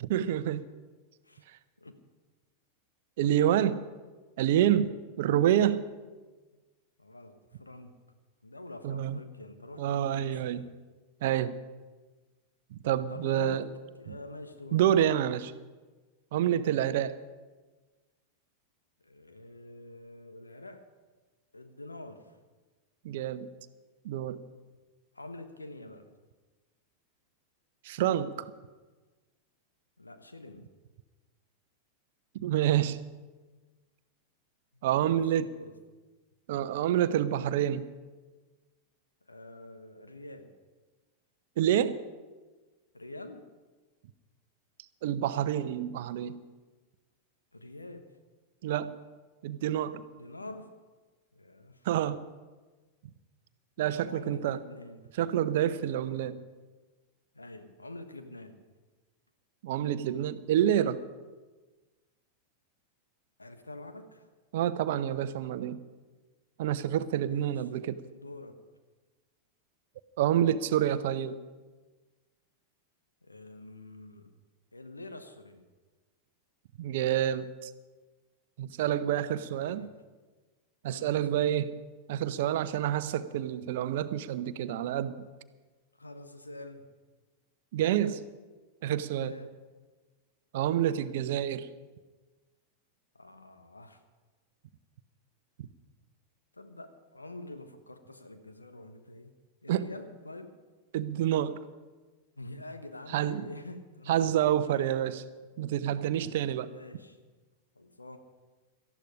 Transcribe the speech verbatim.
اليوان. الين الروبية. غلط، فرنك. دولة في اه أفريقيا معروفة. آه، ايوه ايوه ايوه. طب آه، يا باشا دوري انا يا باشا. عملة العراق. آه، العراق. الدينار. جامد. دور. عملة كينيا بقى. فرانك. لا، شيلين. ماشي. عملة دورك. آه، عملة البحرين. آه، ريال. الايه؟ ريال. البحرين البحرين. ريال. لا، الدينار. دينار. اه. لا، شكلك عملة انت لبنان. شكلك ضعيف في العملات. أهي عملة لبنان. عملة لبنان الليرة. عرفتها بعدك. اه طبعا يا باشا، امال ايه. انا سافرت لبنان قبل كده. دورك. عملة سوريا طيب. أم، الليرة السورية. جامد. هسألك بقى آخر سؤال. هسألك بقى إيه آخر سؤال، عشان أحسك في ال- في العملات مش قد كده على قد. خلاص اسأل. جاهز. آخر سؤال. جاهز. عملة الجزائر. آه. تصدق عمري ما فكرت أسأل الجزائر عملتها إيه؟ الريال طيب. الدينار. يا جدعان حز في إيه؟ حز أوفر يا باشا. ما تتحدانيش تاني بقى. ماشي. خلصان.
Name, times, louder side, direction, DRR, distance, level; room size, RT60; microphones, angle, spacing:
voice 1, 0.0-0.7 3.2-3.8 4.4-4.9 5.2-5.9 8.8-9.2 9.8-10.6 11.2-11.5 12.7-13.6 14.1-14.2 14.7-15.5 16.3-17.2 23.0-23.5 24.0-24.4 27.8-28.5 32.3-33.0 34.8-35.5 36.5-37.8 41.6-42.0 45.0-46.4 48.6-48.9 49.4-50.0 51.8-52.3 53.8-54.6 55.1-56.4 59.6-61.0 64.5-65.8 66.6-68.0 70.2-71.4 76.8-77.7 78.6-79.9 80.8-81.8 82.1-85.3 87.7-88.2 88.8-89.3 90.5-91.7 95.6-95.7 99.7-99.9 100.9-101.6 103.1-103.5 104.1-105.2 105.6-106.7, right 11 dB, 55° right, 13 dB, 0.8 m, -28 dB
voice 2, 7.0-8.0 8.4-10.7 13.1-13.7 14.0-14.8 19.0-20.8 21.5-22.2 25.1-26.1 30.0-30.7 35.0-35.8 39.3-40.5 42.9-43.4 47.5-48.1 50.1-50.7 51.3-51.9 53.9-55.0 55.6-56.3 57.3-58.6 63.4-64.3 67.1-67.6 68.1-68.6 73.2-74.3 74.7-75.6 79.5-79.9 80.9-81.6 86.0-86.9 89.2-89.5 93.1-94.0 96.5-99.3 99.6-100.5 102.4-105.0 106.5-107.2 107.7-108.2, left 2 dB, 80° left, 8 dB, 1.3 m, -46 dB
18.5 x 13.5 x 5.0 m, 1.3 s
figure-of-eight pair, 90°, 0 cm